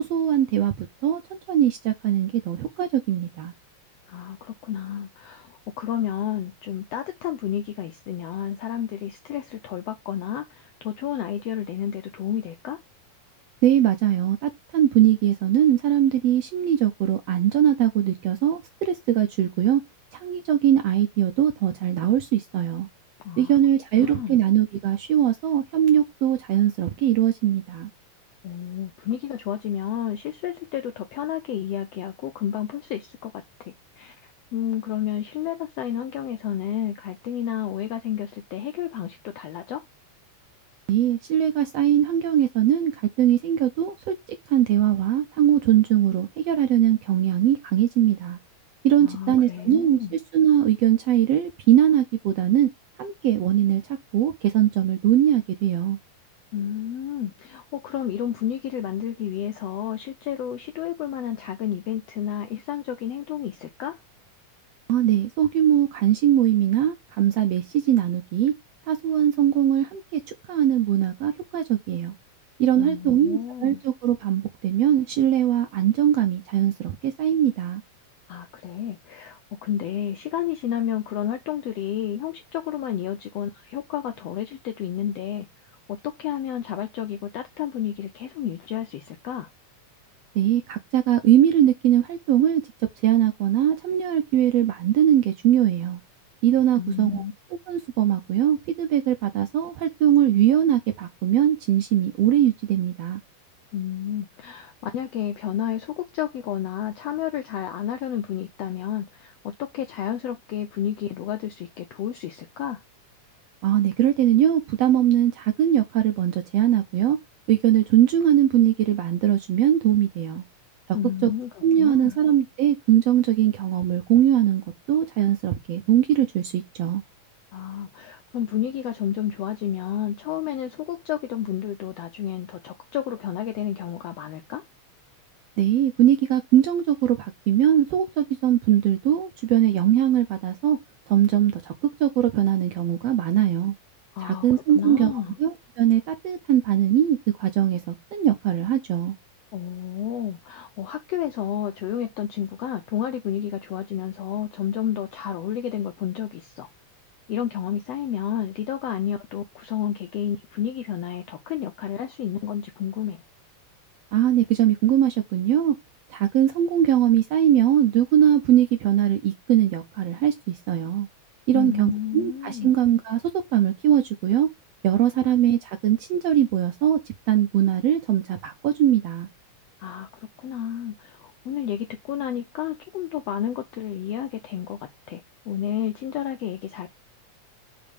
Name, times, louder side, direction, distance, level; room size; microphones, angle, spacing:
voice 1, 0.0-3.5 13.6-19.8 20.2-22.9 23.4-27.9 40.9-42.9 43.2-44.1 44.5-48.4 48.8-52.7 53.0-53.8 54.1-56.0 64.9-68.5 68.9-70.2 70.5-72.1 72.6-77.8 90.3-92.6 93.0-96.0 96.4-97.2 97.7-103.2 113.6-117.2 117.5-120.4 120.9-121.0 121.2-121.3 121.6-127.0 135.6-140.8 141.1-143.7 144.2-145.1 145.4-149.1 164.1-165.7 166.1-171.1 171.5-173.2 173.5-174.5 174.8-177.0 177.3-179.3, right 11 dB, 75° right, 1.5 m, -21 dB
voice 2, 4.1-12.8 23.2-23.6 23.9-24.4 28.4-39.8 49.0-50.2 56.5-64.0 72.8-73.8 78.3-89.5 96.8-97.3 103.7-112.8 120.9-122.2 127.5-134.6 144.2-144.5 144.7-145.4 149.5-156.7 157.3-163.2 171.5-172.7 175.2-175.3 179.8-186.9, left 10 dB, 80° left, 1.4 m, -30 dB
5.2 x 5.0 x 4.8 m
omnidirectional pair, 3.7 m